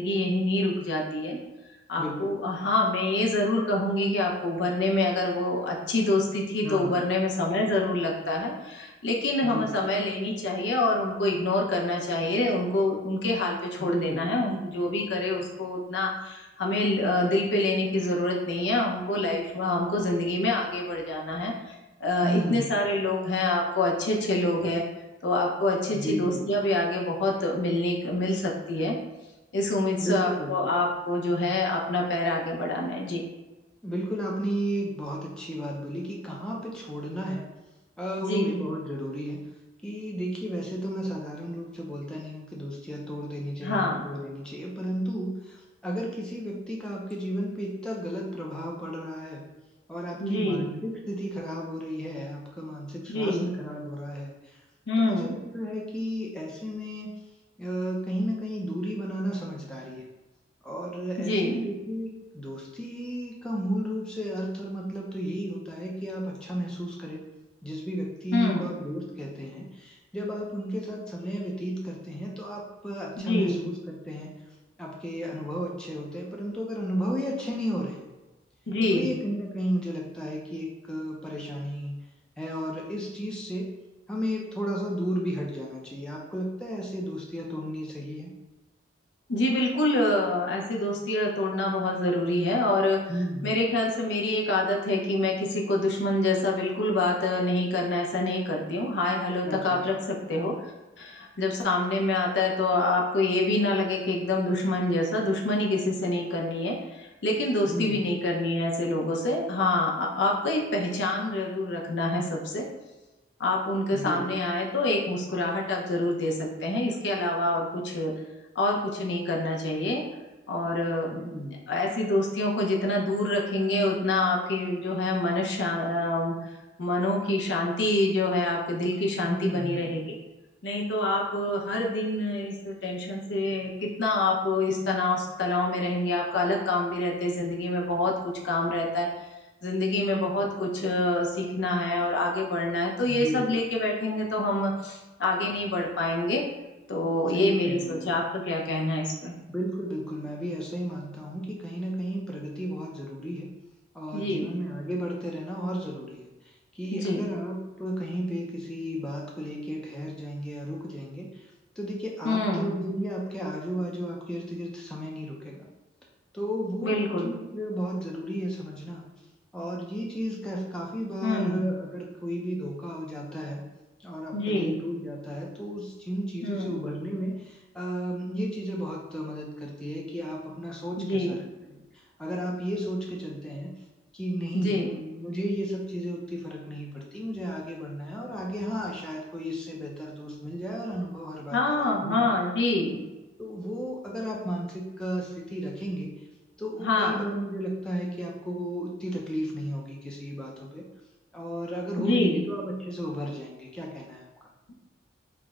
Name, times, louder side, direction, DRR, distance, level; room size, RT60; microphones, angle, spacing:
voice 1, 0.0-1.4 1.9-21.8 22.0-24.8 25.2-29.0 29.5-33.2 38.2-38.5 43.6-44.1 50.2-50.7 53.1-53.5 54.9-55.3 61.2-61.6 68.3-68.7 73.2-73.6 78.7-79.1 89.3-93.0 93.4-100.6 101.0-112.7 113.4-118.1 118.5-120.0 120.5-121.3 121.7-126.3 126.8-130.2 130.6-139.1 139.6-146.4 146.9-149.4 154.1-154.5 156.9-157.3 162.2-162.7 166.8-167.3 171.2-171.6 174.3-174.8 176.4-176.8 181.0-181.3 184.5-184.9 191.5-193.0 196.8-197.2 202.0-202.4, left 2 dB, 80° left, -1 dB, 0.6 m, -26 dB
voice 2, 2.0-2.3 6.6-7.0 9.4-9.7 13.8-14.2 22.2-22.7 25.9-26.5 30.0-30.7 33.8-37.5 38.0-39.4 39.8-49.4 49.9-54.6 55.0-57.1 57.6-60.0 60.6-67.2 67.6-74.3 74.8-78.0 78.9-81.9 82.4-83.7 84.1-88.3 93.1-93.6 99.5-99.8 107.7-108.0 113.9-114.3 121.1-121.5 129.2-130.0 143.1-143.5 147.3-148.1 149.5-153.5 153.9-161.5 161.8-165.7 166.3-169.1 169.5-173.6 174.0-181.4 181.6-183.7 184.1-192.2 193.4-196.1 196.6-200.8 201.3-204.2, equal, 5° left, -3 dB, 0.4 m, -33 dB
3.3 x 2.1 x 3.5 m, 1.1 s
head